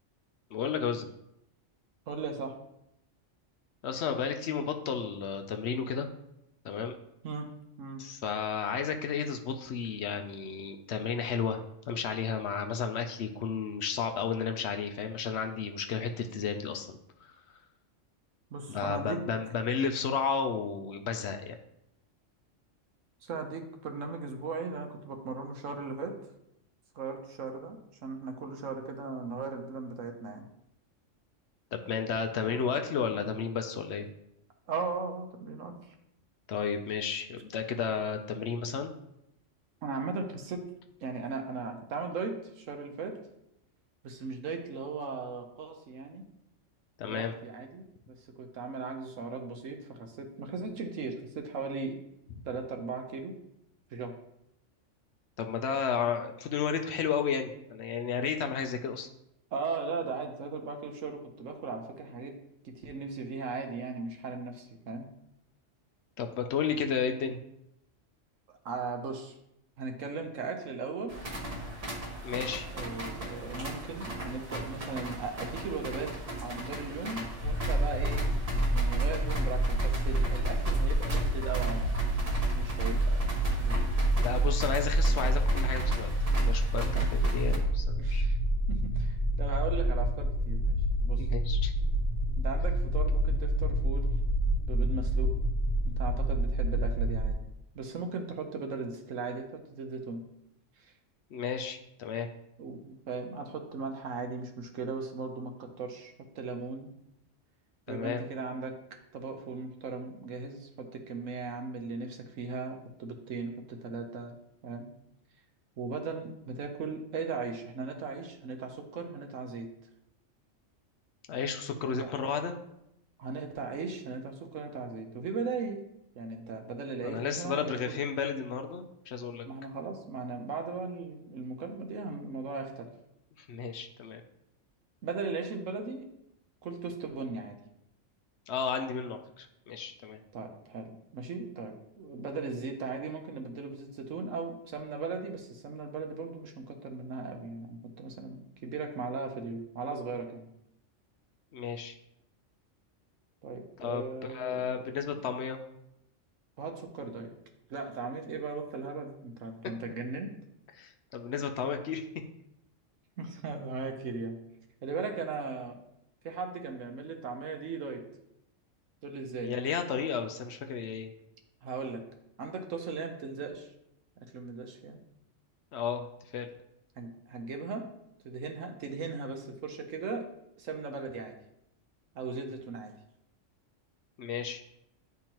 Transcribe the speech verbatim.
بقول لك يا وزن، قول لي يا صاحبي. اصلا بقالي كتير مبطل آه، تمرين وكده. تمام. مم. مم. فعايزك كده ايه تظبط لي يعني تمرينه حلوه امشي عليها، مع مثلا اكل يكون مش صعب قوي ان انا امشي عليه، فاهم؟ عشان أنا عندي مشكله في حته الالتزام دي اصلا. بص ب- انا ب- هديك ب- بمل بسرعه وبزهق يعني. بص أنا هديك برنامج اسبوعي اللي انا كنت بتمرنه الشهر اللي فات، بس غيرته الشهر ده عشان احنا كل شهر كده نغير البلان بتاعتنا يعني. طب ما ده تمرين واكل ولا تمرين بس ولا ايه؟ اه اه اه تمرين اكل. طيب ماشي، ابدا كده التمرين مثلا. انا عامه خسيت يعني انا انا كنت عامل دايت الشهر اللي فات، بس مش دايت اللي هو قاسي يعني، تمام. براحتي عادي، بس كنت عامل عجز سعرات بسيط فخسيت، ما خسيتش كتير، خسيت حوالي ثلاثة اربعة كيلو في شهر. طب ما ده المفروض ان هو ريتم حلو قوي يعني، انا يعني يا ريت اعمل حاجه زي كده اصلا. اه لا ده عادي ثلاثة اربعة كيلو في شهر، كنت باكل على فكرة حاجات كتير نفسي فيها عادي يعني، مش حارم نفسي فاهم. طب ما تقول لي كده ايه الدنيا. آه بص، هنتكلم كأكل الأول. ماشي. آه ممكن هنبدأ مثلا أديك الوجبات على مدار اليوم، وأنت بقى إيه يعني غير اليوم براحتك، بس ال- الأكل هيبقى محدد أوي يعني، مش هيبقى كبير. لا بص، انا عايز اخس وعايز اكل كل حاجه في نفس الوقت، بشوف بقى انت هتعمل ايه يعني، بس أنا مش. طب هقول لك على أفكار كتير. ماشي بص، ماشي. أنت عندك فطار، ممكن تفطر فول ببيض مسلوق. أنت أعتقد بتحب الأكلة دي عادي، بس ممكن تحط بدل الزيت العادي تحط زيت زيتون. ماشي تمام. فاهم، هتحط ملح عادي مش مشكلة، بس برضو ما تكترش، حط ليمون. ويبقى انت تمام. كده عندك طبق فول محترم جاهز. حط الكمية يا عم اللي نفسك فيها، حط بيضتين حط ثلاثة، فاهم. وبدل ما تاكل قطع عيش، احنا هنقطع عيش، هنقطع سكر، هنقطع زيت. عيش وسكر وزيت هنقطع مره واحده؟ هنقطع عيش، هنقطع سكر، هنقطع زيت، وفي بدايل. يعني انت بدل العيش انا ممكن لسه ضارب واحد ياكل. رغيفين بلدي النهارده، مش عايز اقول ما احنا لك. خلاص، ما احنا بعد بقى المكالمة دي الموضوع هيختلف. ماشي تمام. بدل العيش البلدي كل توست بني عادي. اه عندي منه على فكره، ماشي تمام. طيب حلو ماشي. طيب بدل الزيت عادي ممكن نبدله بزيت زيتون او سمنه بلدي، بس السمنه البلدي برضو مش هنكتر منها قوي يعني، هنحط مثلا كبيرك معلقه في اليوم، معلقه صغيره كمان. ماشي. طيب طب آه أه... بالنسبه للطعميه؟ هات سكر دايت. لا طعميه ايه بقى، بطل هبل، انت انت أنت اتجننت. طب بالنسبه للطعميه كيري؟ معايا كتير يعني. خلي بالك انا في حد كان بيعمل لي الطعميه دي دايت، تقول لي ازاي. هي ليها طريقه بس انا مش فاكر هي ايه. هقول لك، عندك طاسه اللي هي ما بتلزقش، اكل ما بيلزقش فيها. اه تفال. هت- هتجيبها، تدهنها تدهنها بس الفرشة كده سمنة بلدي عادي، أو زيت زيتون عادي. ماشي.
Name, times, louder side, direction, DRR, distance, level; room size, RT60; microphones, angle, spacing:
voice 1, 0.5-1.1 3.8-6.1 6.6-7.0 8.0-11.6 11.9-17.6 18.7-21.6 31.7-34.1 36.5-38.9 47.0-47.3 55.4-59.1 66.2-67.4 72.2-72.7 84.2-86.1 86.4-88.3 91.2-91.7 101.3-102.3 107.9-108.2 121.3-122.5 127.0-129.5 133.4-134.2 138.5-140.2 151.5-152.0 153.8-154.0 154.3-155.6 160.7-162.1 169.4-171.1 175.7-176.5 184.2-184.6, left 6 dB, 65° left, 6 dB, 0.8 m, -33 dB
voice 2, 2.1-2.6 7.2-7.5 7.8-8.0 18.5-19.2 23.2-26.2 26.9-30.5 32.5-32.6 34.7-35.9 39.8-40.6 41.0-43.2 44.0-46.3 47.0-52.0 52.4-53.4 53.9-54.1 59.5-62.3 62.6-65.1 68.5-69.3 69.8-71.1 72.7-76.1 76.4-81.9 82.5-83.3 83.6-83.8 88.0-88.4 88.7-91.3 92.4-94.1 94.7-95.3 95.8-97.5 97.7-100.2 100.8-100.9 102.6-106.9 107.9-108.8 109.1-114.4 114.6-114.9 115.8-119.7 121.8-122.1 123.2-125.8 126.1-128.0 129.5-132.9 135.0-136.1 136.6-137.6 140.3-150.5 153.4-155.0 156.6-157.3 157.7-160.3 163.2-164.4 164.8-165.8 166.2-168.0 169.0-169.5 171.6-172.0 172.4-173.7 174.2-175.0 177.0-177.8 178.2-180.3 180.6-181.3 182.1-182.9, right 4 dB, 80° right, 4 dB, 1.2 m, -38 dB
sound 1, 71.1-87.6, right 1 dB, 35° right, 0.9 m, -39 dB
sound 2, 77.4-97.3, right 1 dB, 45° left, 1.2 m, -28 dB
10.0 x 3.5 x 2.9 m, 0.81 s
omnidirectional pair, 1.3 m